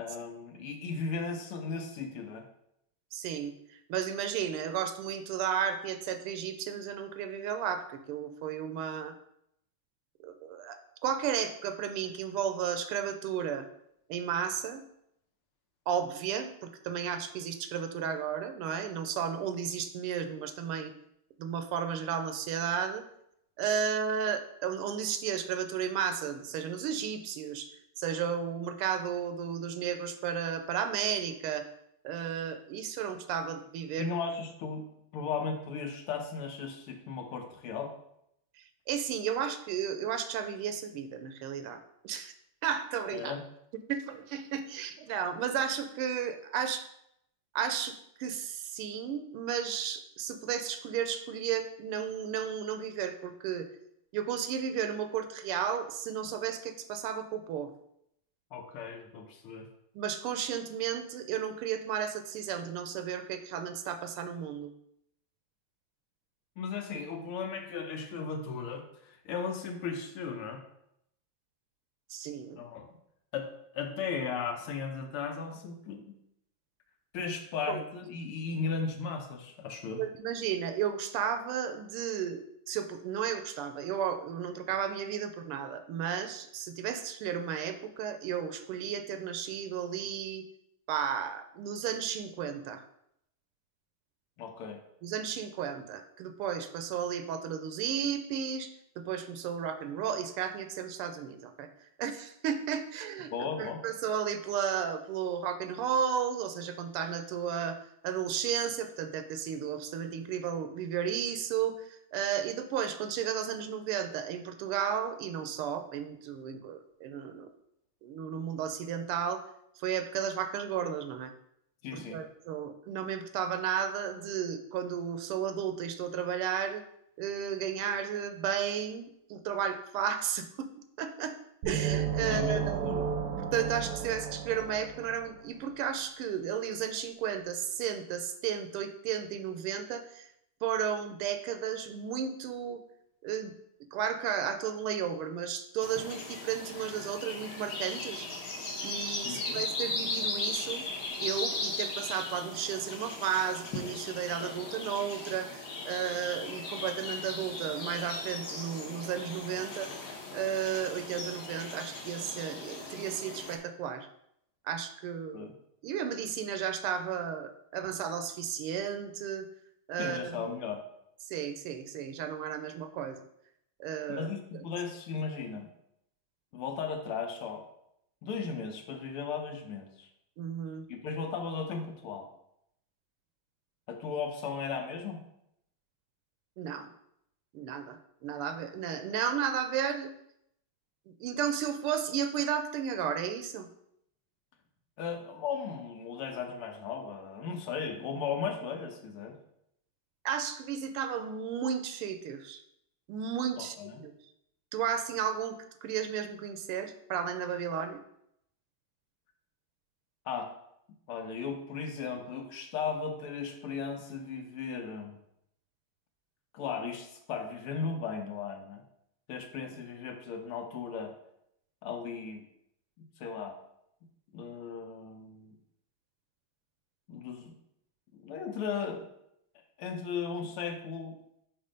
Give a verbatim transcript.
hum, e, e viver nesse, nesse sítio, não é? Sim, mas imagina, eu gosto muito da arte e etcétera egípcia, mas eu não queria viver lá, porque aquilo foi uma. Qualquer época para mim que envolva escravatura em massa, óbvia, porque também acho que existe escravatura agora, não é? Não só onde existe mesmo, mas também de uma forma geral na sociedade, uh, onde existia a escravatura em massa, seja nos egípcios, seja o mercado do, dos negros para, para a América, uh, isso eu não gostava de viver. E não achas que tu provavelmente podias gostar se nascesse tipo numa corte real? É sim, eu acho que, eu acho que já vivi essa vida, na realidade. Estou a brincar. Não, mas acho que acho, acho que sim, mas se pudesse escolher, escolhia não, não, não viver, porque eu conseguia viver numa corte real se não soubesse o que é que se passava com o povo. Ok, estou a perceber. Mas conscientemente eu não queria tomar essa decisão de não saber o que é que realmente se está a passar no mundo. Mas assim, o problema é que a escravatura, ela sempre existiu, não é? Sim. Então, a- até há cem anos atrás, ela sempre fez parte e, e em grandes massas, acho eu. Mas imagina, eu gostava de. Se eu, não é eu gostava, eu, eu não trocava a minha vida por nada, mas se tivesse de escolher uma época, eu escolhia ter nascido ali, pá, nos anos cinquenta. Ok. Nos anos cinquenta, que depois passou ali para a altura dos hippies, depois começou o rock and roll, e se calhar tinha que ser nos Estados Unidos, ok? Boa, boa. Passou ali pela, pelo rock and roll, ou seja, quando estás na tua adolescência, portanto deve ter sido absolutamente incrível viver isso. Uh, e depois, quando chegas aos anos noventa, em Portugal, e não só, em muito, em, no, no, no mundo ocidental, foi a época das vacas gordas, não é? Sim, sim. Portanto, não me importava nada de, quando sou adulta e estou a trabalhar, uh, ganhar bem pelo trabalho que faço. uh, portanto, acho que se tivesse que escolher uma época, não era muito. E porque acho que ali os anos cinquenta, sessenta, setenta, oitenta e noventa foram décadas muito. Uh, claro que há, há todo um layover, mas todas muito diferentes umas das outras, muito marcantes. E se pudesse ter vivido isso. Eu, e ter passado pela adolescência numa fase, pelo início da idade adulta noutra, uh, e completamente adulta mais à frente no, nos anos noventa, uh, oitenta, noventa, acho que esse, teria sido espetacular. Acho que. E a medicina já estava avançada o suficiente. Uh, sim, já estava melhor. Sim, sim, sim, já não era a mesma coisa. Uh, Mas se pudesses, imagina, voltar atrás só dois meses para viver lá dois meses. Uhum. E depois voltavas ao tempo atual. A tua opção era a mesma? Não, nada, nada a ver. Não, não, nada a ver. Então, se eu fosse, e a cuidado que tenho agora, é isso? Uh, ou dez anos mais nova, não sei, ou, ou mais velha, se quiser. Acho que visitava muitos sítios. Muitos oh, sítios. É? Tu há assim algum que tu querias mesmo conhecer, para além da Babilónia? Ah, olha, eu, por exemplo, eu gostava de ter a experiência de viver, claro, isto, claro, vivendo bem lá, não é? Ter a experiência de viver, por exemplo, na altura, ali, sei lá, uh, dos, entre, entre um século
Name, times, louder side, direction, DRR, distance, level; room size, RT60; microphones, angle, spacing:
voice 1, 0.0-2.5 34.0-34.9 35.1-37.9 43.1-43.4 58.5-59.7 66.6-70.6 72.6-72.9 73.3-76.2 77.1-80.0 94.4-94.8 103.3-103.8 121.8-122.2 132.2-133.1 149.2-149.6 165.3-165.5 170.0-170.8 174.1-175.7 176.5-177.7 178.2-180.1 180.9-182.3 183.9-185.2 195.0-199.4 203.6-204.0 210.3-210.5 211.1-215.2 216.5-218.8 219.3-221.2 221.8-222.4 223.0-223.6 224.3-225.6 227.1-227.6 228.1-229.1 229.8-231.2, left 5 dB, 85° left, 4 dB, 1.7 m, -36 dB
voice 2, 3.1-3.5 3.9-9.1 10.2-13.7 14.1-14.8 15.9-20.9 21.4-23.0 23.6-31.7 32.0-34.1 38.9-41.8 42.0-42.3 42.6-43.4 43.9-46.9 47.5-53.7 54.1-57.7 59.9-64.7 72.1-72.7 77.7-77.8 80.0-90.4 90.9-92.8 95.0-101.7 102.0-103.3 103.6-107.8 108.0-117.5 118.0-119.4 119.8-121.3 121.9-126.8 127.2-130.7 131.0-131.4 131.6-132.9 133.5-140.3 140.6-142.8 143.2-143.5 143.9-148.3 148.8-150.8 151.2-159.9 160.3-164.1 164.6-165.5 165.8-169.5 169.9-170.4 171.3-173.2 173.8-174.3 180.4-180.9 186.6-186.9 187.5-190.1 191.1-193.7 200.2-202.6 203.1-204.1 204.7-208.0, right 8 dB, 85° right, 8 dB, 1.6 m, -33 dB
sound 1, 131.6-135.4, right 8 dB, 70° right, 1.2 m, -33 dB
sound 2, 145.8-163.6, left 2 dB, 50° left, 1.6 m, -38 dB
5.4 x 4.3 x 5.1 m, 0.75 s
omnidirectional pair, 2.4 m